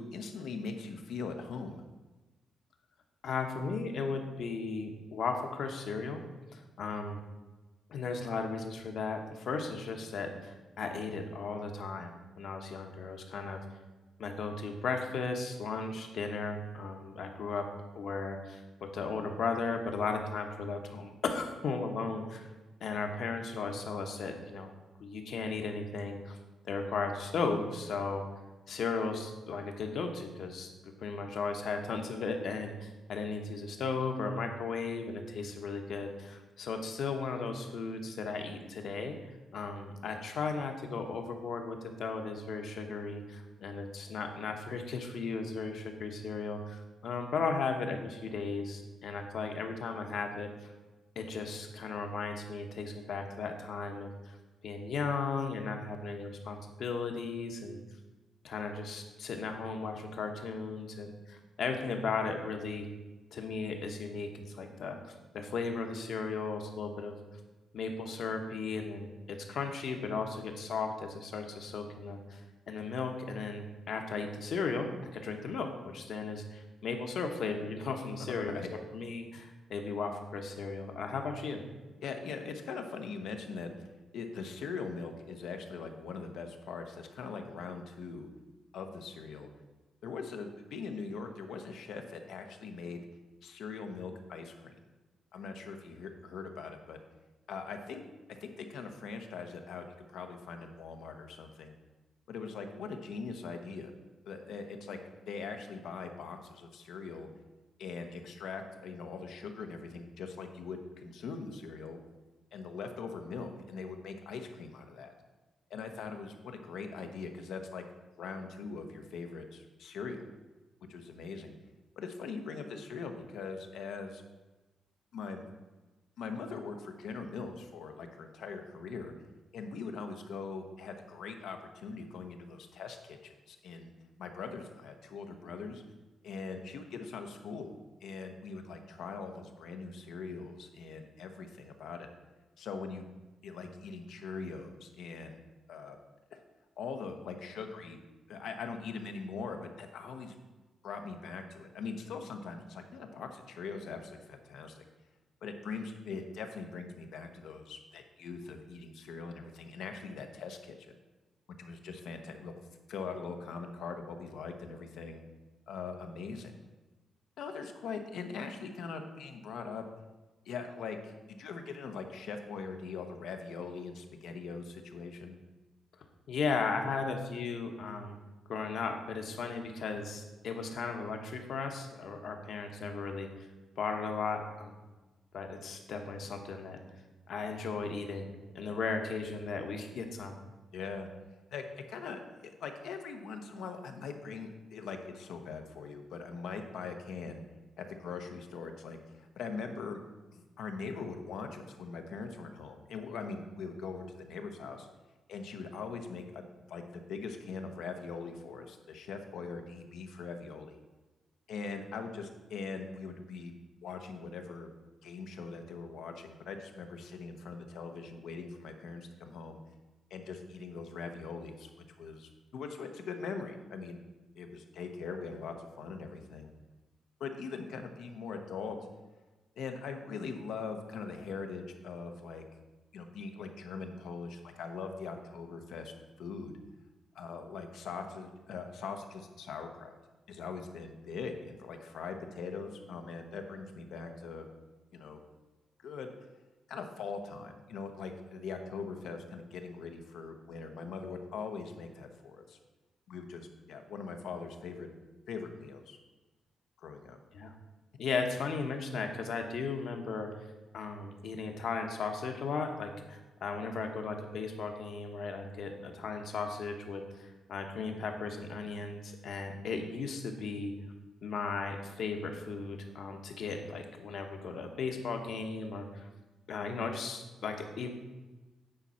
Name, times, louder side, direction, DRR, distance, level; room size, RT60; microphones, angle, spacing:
voice 1, 0.0-1.8 78.2-78.7 82.0-83.7 84.1-88.3 88.7-89.5 90.0-93.0 93.4-94.8 95.3-97.0 97.5-98.0 98.3-101.8 102.3-103.9 104.3-105.0 105.3-107.3 107.8-112.0 112.5-115.1 115.7-117.8 118.2-120.3 120.9-121.5 122.0-124.2 125.1-125.4 126.2-129.1 129.5-133.9 134.2-135.8 136.2-137.7 138.0-142.1 142.6-143.1 143.4-145.4 145.7-146.0 146.3-146.4 146.8-148.0 148.3-150.4 150.8-154.8 155.4-160.9 161.6-162.6 162.9-165.2 165.7-166.5 167.4-169.8 170.4-175.3 190.7-191.1 191.5-192.2 192.6-197.4 197.8-200.0 200.3-204.9 205.3-210.8 211.5-213.5 213.8-214.7 215.0-219.6 220.1-224.0 224.3-226.5 227.2-228.8 229.6-232.4 232.9-236.5 237.1-240.0 240.3-244.5 244.9-245.2 245.8-246.1 246.7-252.6 253.1-254.9 255.3-256.0 256.8-257.2, left 5 dB, 90° left, 5 dB, 0.9 m, -42 dB
voice 2, 3.2-6.2 6.5-7.2 7.9-13.6 14.2-17.7 17.9-22.5 22.8-24.7 25.0-26.4 26.6-28.2 28.7-30.7 31.0-50.5 51.1-54.4 54.6-57.8 58.4-62.9 63.3-67.2 67.7-72.4 72.7-78.6 78.9-81.6 176.3-178.1 178.5-183.5 183.8-184.8 185.3-186.8 187.3-188.3 188.5-190.3 257.3-257.5 258.0-260.3 260.7-270.7 271.2-276.1 276.5-277.9, left 4 dB, 65° left, 4 dB, 1.0 m, -36 dB
9.0 x 4.2 x 5.5 m, 1.2 s
wide cardioid pair, 155°, 0 cm